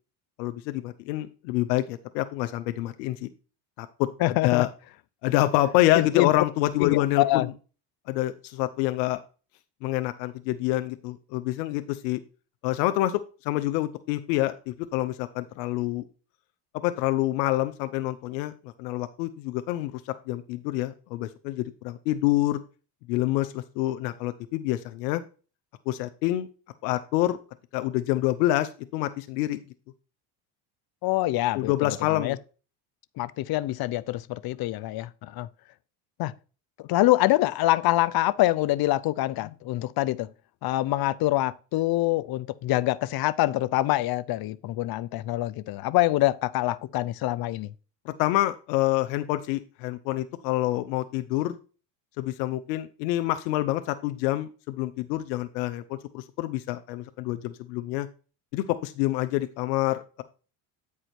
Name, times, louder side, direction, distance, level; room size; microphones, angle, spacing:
voice 1, 0.4-3.3 3.8-4.7 5.2-7.5 8.1-9.2 9.8-12.2 12.6-16.0 16.7-22.6 23.1-25.2 25.9-26.5 26.8-27.4 27.7-29.6 31.5-32.4 48.1-51.6 52.2-58.1 58.5-60.2, left 16 dB, 90° left, 0.7 m, -27 dB
voice 2, 4.2-4.6 5.9-6.3 6.8-7.5 31.0-32.4 33.2-35.5 36.2-36.3 36.8-40.3 40.6-47.7, left 16 dB, 50° left, 0.6 m, -25 dB
9.1 x 4.9 x 4.3 m
supercardioid pair, 100°, 49 cm